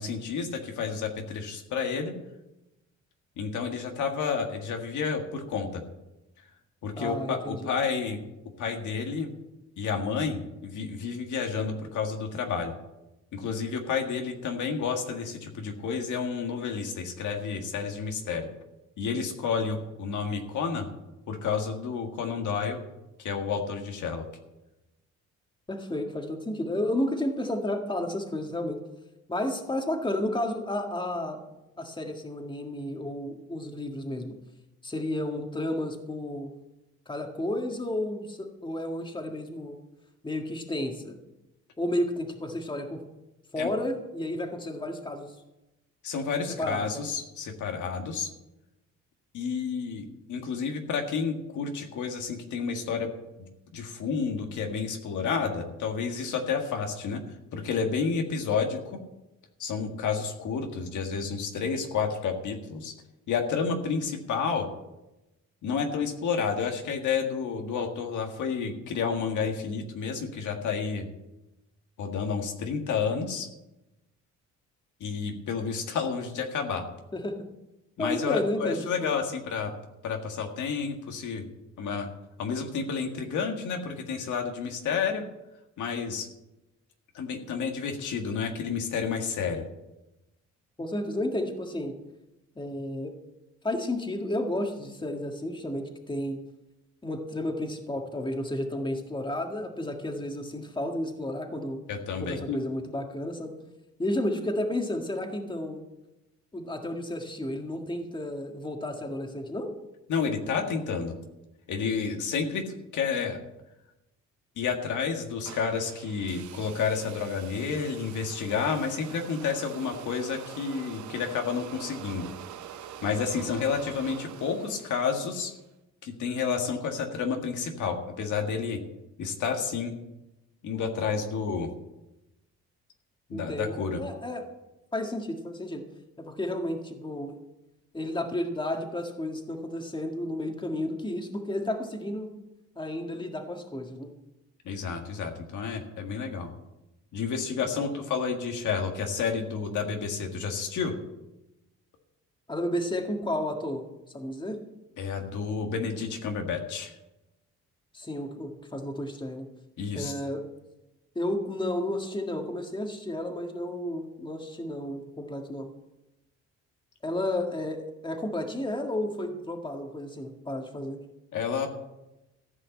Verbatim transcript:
cientista que faz os apetrechos para ele. Então ele já tava, ele já vivia por conta, porque Ah, o, pa- o entendi. pai, o pai dele e a mãe vi- vivem viajando por causa do trabalho. Inclusive o pai dele também gosta desse tipo de coisa, e é um novelista, escreve séries de mistério. E ele escolhe o, o nome Conan por causa do Conan Doyle, que é o autor de Sherlock. Perfeito, faz todo sentido. Eu, eu nunca tinha pensado pra falar dessas coisas, realmente. Mas parece bacana. No caso, a, a, a série, assim, o anime ou os livros mesmo, seriam tramas por cada coisa ou, s- ou é uma história mesmo meio que extensa? Ou meio que tem, tipo, essa história por É, fora e aí vai acontecendo vários casos são vários separados, sabe? casos separados. E, inclusive, para quem curte coisa assim que tem uma história de fundo, que é bem explorada, talvez isso até afaste, né? Porque ele é bem episódico, são casos curtos, de às vezes uns três, quatro capítulos, e a trama principal não é tão explorada. Eu acho que a ideia do, do autor lá foi criar um mangá infinito mesmo, que já está aí rodando há uns trinta anos, e pelo visto está longe de acabar. Eu Mas eu, entendo, eu eu acho entendo. legal, assim, para para passar o tempo, se uma- ao mesmo tempo ele é intrigante, né? Porque tem esse lado de mistério, mas também, também é divertido, não é aquele mistério mais sério. Com certeza, eu entendo. Tipo assim, é, faz sentido. Eu gosto de séries assim, justamente, que tem uma trama principal que talvez não seja tão bem explorada, apesar que às vezes eu sinto falta de explorar quando Eu acontece uma também. coisa muito bacana, sabe? E justamente, eu fiquei até pensando, será que então, o- até onde você assistiu, ele não tenta voltar a ser adolescente, não? Não, ele tá tentando. Ele sempre quer ir atrás dos caras que colocaram essa droga nele, investigar, mas sempre acontece alguma coisa que, que ele acaba não conseguindo. Mas assim, são relativamente poucos casos que têm relação com essa trama principal, apesar dele estar sim indo atrás do da, da Entendo. cura. É, é, faz sentido, faz sentido. É porque realmente, tipo, ele dá prioridade para as coisas que estão acontecendo no meio do caminho do que isso, porque ele está conseguindo ainda lidar com as coisas, né? Exato, exato. Então é, é bem legal. De investigação, tu falou aí de Sherlock, a série do, da B B C, tu já assistiu? A da B B C é com qual ator? Sabe me dizer? É a do Benedict Cumberbatch. Sim, o, o que faz o Doutor Estranho. Isso. Eu não, não assisti não. Eu comecei a assistir ela, mas não, não assisti não, completo não. Ela é, é completinha ela ou foi dropada, uma coisa assim, para de fazer? Ela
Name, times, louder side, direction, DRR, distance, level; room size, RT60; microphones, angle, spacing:
voice 1, 0.0-2.2 3.4-5.8 6.8-8.2 8.6-9.3 9.8-12.7 13.3-18.5 19.0-20.9 21.3-22.8 23.2-24.3 43.6-43.7 46.0-48.3 49.3-53.1 53.4-57.2 57.5-59.0 59.6-62.9 63.3-64.7 65.6-71.1 72.0-73.5 75.0-76.8 78.0-79.7 80.0-81.5 81.8-82.1 82.4-85.2 85.8-86.3 87.1-89.6 101.9-102.6 110.1-111.1 111.7-113.4 114.6-122.3 123.0-125.5 126.0-128.8 129.2-129.9 130.6-131.7 133.3-134.0 144.7-146.5 147.1-150.9 155.0-156.9 159.8-160.2 171.3-171.7, left 6 dB, 75° left, 3 dB, 1.8 m, -30 dB
voice 2, 7.0-7.7 25.7-28.8 29.3-31.4 31.8-34.3 34.8-36.5 37.1-39.7 40.2-41.2 41.8-43.0 43.5-45.3 46.6-47.0 77.1-77.4 78.0-79.1 90.8-91.9 92.6-93.2 93.6-96.4 97.0-101.8 102.1-103.5 104.0-105.9 106.5-109.7 133.3-134.4 134.9-135.8 136.2-137.3 137.9-142.3 142.8-144.1 147.6-148.0 152.5-153.9 154.1-154.6 157.9-159.5 159.9-160.4 161.2-165.7 167.0-171.0, left 1 dB, 15° left, 3 dB, 1.8 m, -32 dB
sound 1, 115.5-125.6, right 9 dB, 70° right, 0.9 m, -45 dB
14.5 x 5.6 x 8.6 m, 0.96 s
cardioid pair, 90°, 30 cm